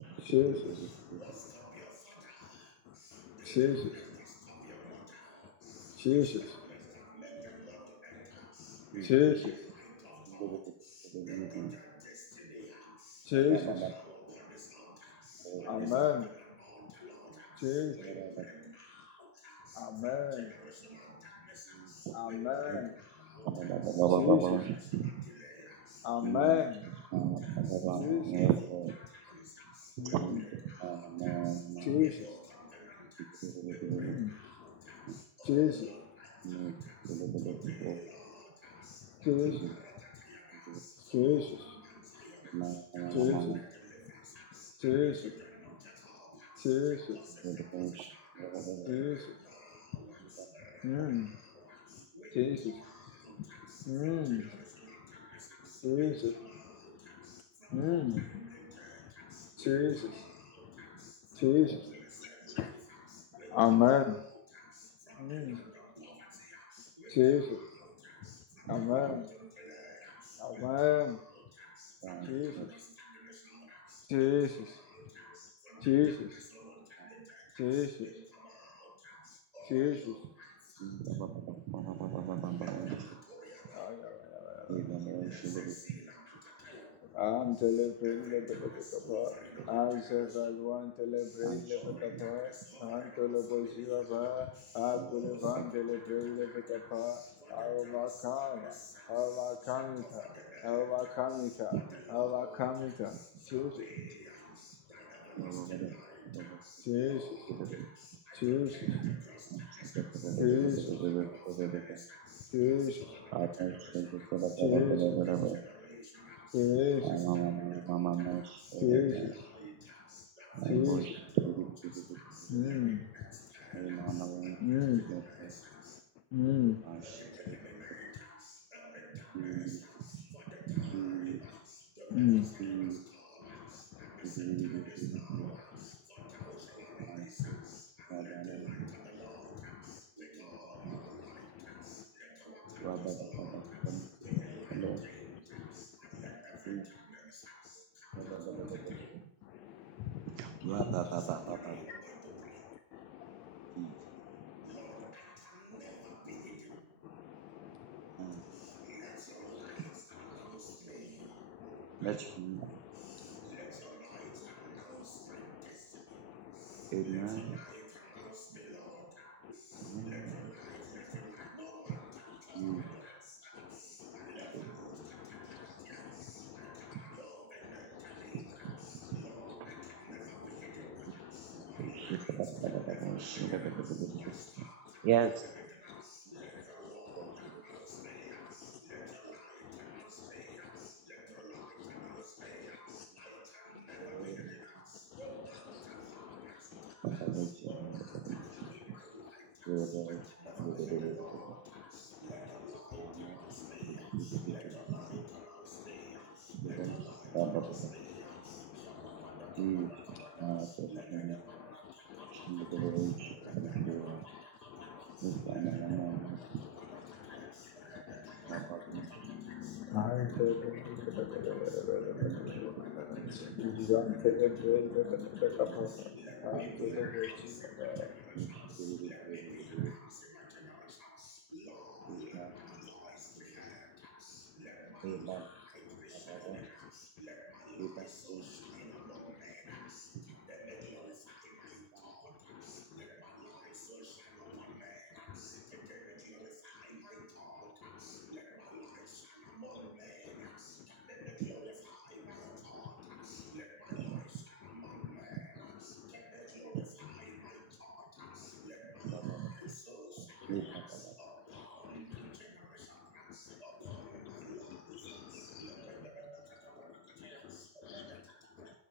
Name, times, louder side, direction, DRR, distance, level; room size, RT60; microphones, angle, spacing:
voice 1, 0.1-1.2 2.9-3.9 5.8-6.6 9.0-9.6 13.3-13.9 15.6-16.3 17.6-18.0 19.8-20.5 22.1-22.9 24.2-24.4 26.0-26.8 28.0-28.3 30.0-30.5 31.8-32.2 34.0-34.3 35.5-35.9 39.2-39.6 41.1-41.7 43.1-43.6 44.8-45.2 46.6-47.2 48.9-49.3 50.8-51.3 52.3-52.7 53.9-54.4 55.8-56.3 57.7-58.2 59.6-60.2 61.3-61.8 62.6-62.7 63.5-64.2 65.2-65.6 67.1-67.6 68.7-69.3 70.4-71.2 72.3-72.5 74.1-74.8 75.8-76.3 77.6-78.1 79.7-80.1 83.8-84.8 87.2-88.7 89.1-89.3 89.7-92.5 92.8-94.5 94.8-97.2 97.5-98.7 99.1-100.2 100.6-101.8 102.1-103.1 103.5-103.7 106.9-107.2 108.4-108.8 110.4-110.9 112.5-113.1 114.6-115.1 116.5-117.1 118.8-119.3 120.7-121.1 122.5-123.0 124.6-125.1 126.3-127.0 128.0-128.1 132.1-132.5 136.2-136.3 137.5-137.6 143.7-144.4 145.6-145.7 148.2-148.3 149.6-151.5 152.9-154.7 157.1-158.9 160.2-160.3 161.6-161.8 162.6-163.6 165.3-165.7 166.2-167.1 170.7-170.8 174.0-174.3 176.5-176.9 178.3-178.4 178.7-178.8 179.0-179.5 181.4-182.0 184.1-184.4 185.9-186.0 186.4-186.5 189.7-190.3 191.8-192.2 195.9-196.5 196.8-196.9 198.6-198.7 202.2-202.3 203.6-203.8 205.7-205.9 207.6-207.7 208.0-209.5 209.8-209.9 212.2-212.3 212.8-213.0 213.3-213.4 214.0-214.2 215.3-215.4 216.5-217.0 217.3-217.4 218.5-218.6 218.9-226.1 226.4-228.1 232.8-232.9 238.6-238.7 242.6-243.0 260.6-260.7 264.3-264.5 265.0-265.9 267.9-268.0, left 12 dB, 80° left, 8 dB, 1.9 m, -33 dB
voice 2, 0.7-81.2 82.4-84.0 85.2-87.0 87.5-90.7 91.1-126.1 127.0-149.2 151.1-152.7 154.6-157.0 158.3-162.5 162.9-268.8, left 1 dB, 45° right, 0 dB, 0.5 m, -53 dB
voice 3, 11.1-11.7 13.5-13.9 15.5-16.1 18.0-18.3 22.7-22.8 23.5-25.0 26.2-26.6 27.1-28.9 30.2-30.4 30.8-32.1 33.4-34.2 36.5-36.7 37.1-38.0 39.5-39.7 40.7-40.8 42.5-43.6 47.4-48.1 48.4-48.9 54.3-54.4 57.8-57.9 68.7-69.2 72.0-72.3 72.5-72.7 80.8-83.0 84.7-85.7 91.4-91.8 94.9-95.1 95.4-95.5 101.7-101.8 105.4-105.9 106.3-106.5 107.5-107.8 108.9-109.2 109.5-109.6 110.2-111.8 113.3-114.1 114.3-115.6 117.0-119.2 120.6-121.7 122.5-122.7 123.8-124.6 125.0-125.5 126.9-127.2 129.4-129.8 130.7-131.4 132.6-133.0 134.2-135.5 137.1-137.3 138.1-138.9 140.8-141.0 142.8-143.5 143.9-144.0 144.7-145.0 146.7-146.8 148.2-148.7 150.3-151.8 153.8-154.0 158.2-158.4 162.0-162.7 163.3-163.4 166.9-167.6 169.9-170.1 172.6-172.8 174.5-174.6 179.1-179.2 181.8-184.2 185.0-185.3 194.1-194.4 197.0-197.5 197.8-197.9 198.3-198.4 199.7-200.2 200.6-201.1 203.2-203.4 203.8-204.5 206.6-207.0 207.3-207.6 209.6-209.9 210.4-211.4 212.3-214.2 215.2-216.4 218.5-219.1 222.2-222.6 223.2-223.4 226.5-227.0 228.4-229.4 229.7-229.9 232.1-232.5 235.0-235.4 236.3-236.6 237.8-238.4 254.1-254.2 259.0-259.5 260.5-260.7, right 12 dB, 80° right, 9 dB, 2.0 m, -36 dB
12.5 x 11.0 x 2.9 m, 0.70 s
omnidirectional pair, 3.4 m